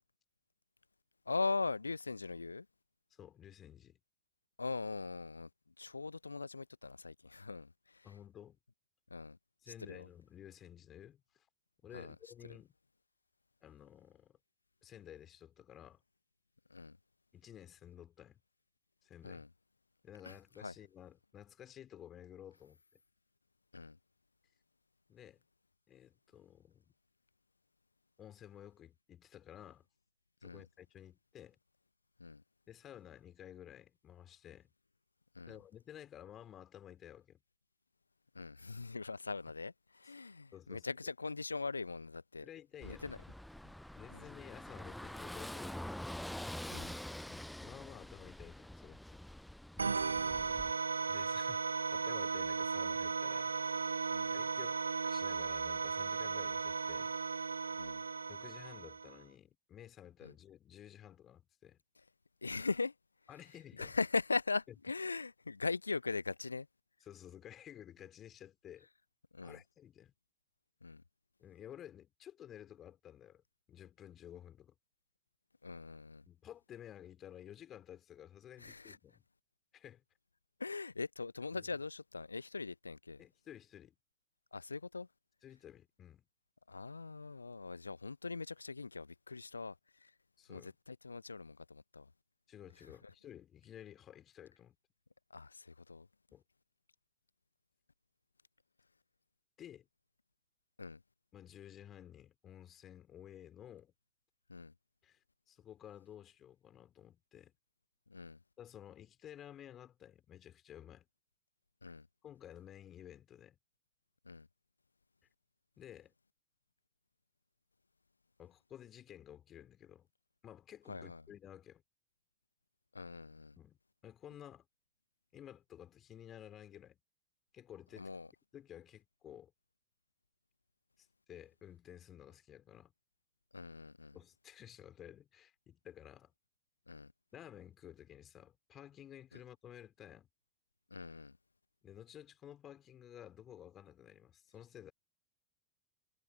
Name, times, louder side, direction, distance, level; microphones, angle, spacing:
voice 1, 1.3-2.7 4.6-5.5 5.8-8.1 9.1-9.4 9.9-10.1 11.9-12.1 16.7-17.0 19.2-19.5 20.3-20.4 20.6-20.7 23.7-24.0 30.4-30.6 32.2-32.4 35.4-35.5 38.3-42.5 42.8-43.2 46.7-46.9 49.8-50.0 54.1-54.3 57.8-58.0 60.2-60.3 62.4-62.9 63.8-66.7 69.3-69.6 70.8-71.0 75.6-76.2 78.6-79.0 80.6-83.2 84.5-85.1 86.7-89.7 90.0-90.1 90.5-92.1 95.3-96.1 100.8-101.0 104.5-104.7 108.1-108.4 111.8-112.1 114.3-114.5 120.9-121.2 122.9-123.6 128.0-128.3 133.5-134.1 136.9-137.1 140.9-141.3, left 4 dB, 80° left, 0.9 m, -40 dB
voice 2, 3.1-4.0 8.0-8.6 9.6-11.5 11.8-12.7 13.6-14.4 14.8-16.0 17.3-18.4 19.0-19.5 20.0-22.8 25.1-25.4 25.9-26.9 28.2-29.9 30.4-31.6 32.7-34.7 35.5-37.4 40.5-40.9 42.4-43.1 43.9-45.9 47.3-49.2 50.5-50.6 51.1-51.6 51.9-53.5 54.3-54.8 55.0-57.1 58.3-61.8 63.3-64.0 64.7-64.8 67.0-68.9 69.4-70.1 71.4-73.4 73.7-74.7 76.3-79.2 79.7-80.0 81.5-81.8 83.2-84.0 85.4-86.3 90.4-90.7 92.5-94.8 96.3-96.4 99.6-99.9 101.3-103.9 105.0-107.5 108.6-111.0 112.2-113.6 115.8-116.1 118.4-120.1 120.4-121.8 123.6-123.8 124.0-124.7 125.3-127.0 127.5-128.1 128.5-129.5 131.0-132.9 134.1-136.3 137.3-140.3 141.8-144.9, left 10 dB, 30° left, 4.1 m, -54 dB
Car passing by / Engine, 42.8-50.7, left 1 dB, ahead, 0.4 m, -46 dB
sound 1, 49.8-59.2, right 5 dB, 75° right, 0.7 m, -36 dB
figure-of-eight pair, 90°, 0 cm